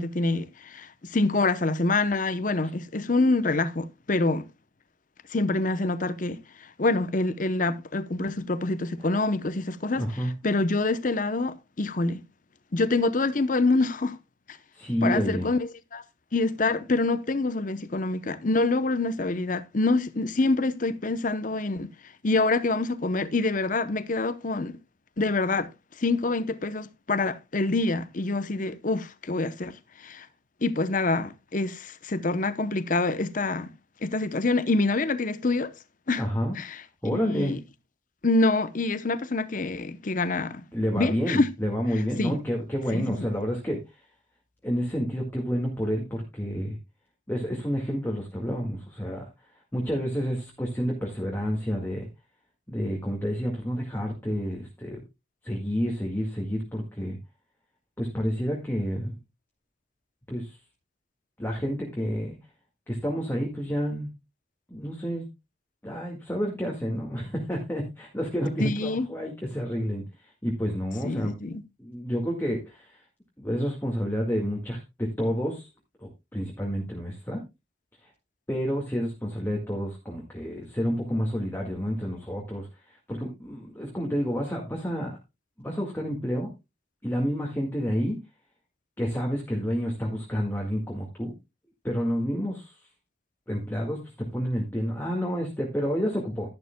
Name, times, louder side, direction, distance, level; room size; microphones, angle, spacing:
voice 1, 0.0-4.5 5.3-10.0 10.4-12.2 12.7-14.2 14.5-14.6 15.0-16.0 16.3-21.9 22.2-24.8 25.2-25.7 26.0-30.3 30.6-33.7 34.0-35.7 36.1-36.2 36.5-37.6 38.2-40.6 41.0-41.5 42.2-42.4 42.9-43.3 68.6-69.1 71.0-71.6, left 2 dB, 45° left, 0.8 m, -26 dB
voice 2, 10.0-10.4 14.7-15.5 36.2-36.6 37.0-37.6 40.7-43.8 44.6-46.8 47.3-49.3 49.7-52.1 52.7-55.0 55.4-57.2 58.0-59.2 60.3-60.6 61.4-62.4 62.9-64.1 64.7-65.3 65.8-70.0 70.4-71.4 71.8-73.0 73.4-75.7 76.0-77.4 78.5-85.2 85.6-86.5 87.0-88.2 89.0-91.3 91.8-92.8 93.5-96.5, equal, 10° left, 1.9 m, -29 dB
12.0 x 11.0 x 2.2 m
head